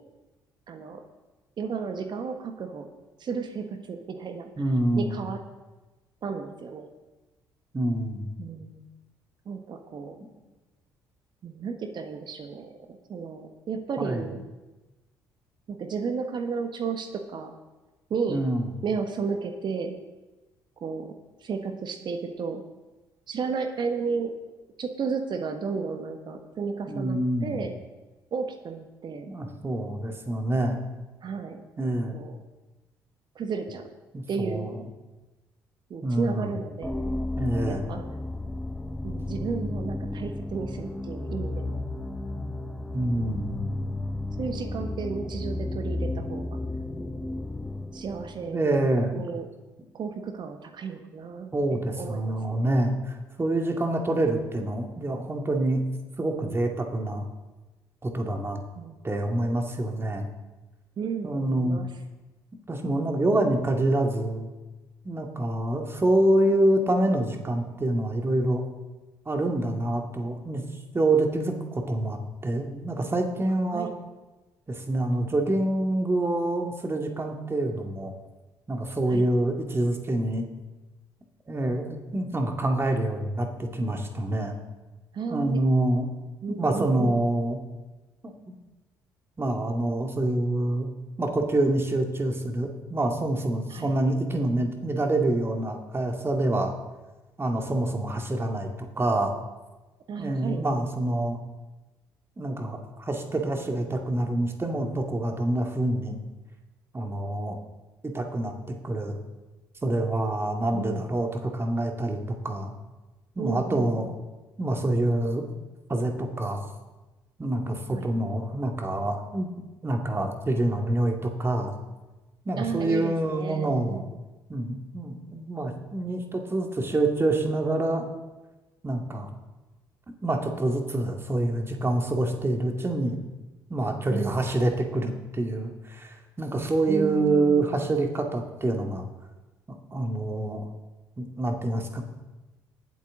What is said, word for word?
あの、ヨガの時間を確保する生活みたいな、に変わったんですよね。うん。うん、なんかこう、なんて言ったらいいんでしょうね。その、やっぱり、はい、なんか自分の体の調子とかに目を背けて、こう、生活していると、知らない間にちょっとずつがどんどんなんか積み重なって、大きくなって、あ、そうですよね。はい。うん、崩れちゃうっていうつながるので、うん、やっぱ自分をなんか大切にするっていう意味でも、うん、そういう時間って日常で取り入れた方が幸せに、えー、幸福感は高いのかなって思います。そうですよね。そういう時間が取れるっていうの、いや本当にすごく贅沢なことだなって思いますよね。うん、あの私もなんかヨガに限らず、なんかそういうための時間っていうのはいろいろあるんだなと日常で気づくこともあって、なんか最近はですね、あのジョギングをする時間っていうのもなんかそういう位置づけに、えー、なんか考えるようになってきましたね。あのまあそのまああのそういうまあ、呼吸に集中する、まあ、そもそもそんなに息の乱れるような速さではあのそもそも走らないとか、はい、えー、まあそのなんか走ってる足が痛くなるにしてもどこがどんな風にあの痛くなってくる、それはなんでだろうとか考えたりとか、うん、あと、まあ、そういう風とかなんか外のなんか、うん、なんか生地の匂いとか、なんかそういうものを、うんうん、まあに一つずつ集中しながらなんかまあちょっとずつそういう時間を過ごしているうちにまあ距離が走れてくるっていう、なんかそういう走り方っていうのがあのなんて言いますか、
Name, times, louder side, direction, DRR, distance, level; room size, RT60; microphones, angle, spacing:
voice 1, 0.7-1.0 1.6-2.9 3.2-4.5 5.0-5.4 6.2-6.9 8.4-8.9 9.4-10.2 11.4-14.4 15.7-17.5 18.1-18.4 18.8-19.9 20.8-21.1 21.4-22.6 23.3-24.3 24.8-27.8 28.3-29.3 31.2-31.6 32.1-32.4 33.3-33.9 34.3-34.7 35.9-37.3 37.7-38.0 39.0-41.8 43.2-43.7 44.4-46.4 47.9-48.7 49.1-49.5 49.9-51.5 51.8-52.8 54.1-54.2 58.8-59.0 61.0-61.9 73.7-73.9 79.1-79.3 81.9-82.0 85.1-85.7 86.4-87.1 93.7-93.9 100.1-100.6 110.7-111.2 113.4-114.2 117.9-118.1 122.6-124.1 134.1-134.5 136.9-137.9, right 5 dB, 45° right, 6 dB, 1.3 m, -33 dB
voice 2, 4.6-5.2 7.7-8.4 14.0-14.2 18.3-18.7 26.9-27.7 29.3-30.8 31.8-32.2 34.1-34.8 36.0-36.5 37.4-37.8 42.9-44.0 48.4-49.2 51.5-55.8 56.2-57.2 58.0-58.6 59.0-60.3 61.2-61.8 62.7-64.5 65.0-68.6 69.3-70.6 70.9-73.9 74.7-78.1 78.7-80.4 81.5-84.6 85.3-86.1 86.5-87.6 88.5-88.6 89.4-90.9 91.2-96.7 97.4-98.7 99.0-99.3 100.2-101.4 102.4-106.2 106.9-107.6 108.1-108.5 108.8-109.2 109.8-112.7 113.4-114.1 114.6-115.5 115.9-116.6 117.4-119.5 119.8-121.8 122.5-124.0 124.5-128.1 128.8-129.3 130.2-133.2 133.7-139.1 139.7-140.7 141.2-142.0, right 1 dB, 20° right, 3 dB, 2.2 m, -26 dB
sound 1, 36.8-48.7, left 2 dB, 5° left, 0.8 m, -33 dB
19.5 x 8.5 x 3.8 m, 1.1 s
figure-of-eight pair, 50°, 11 cm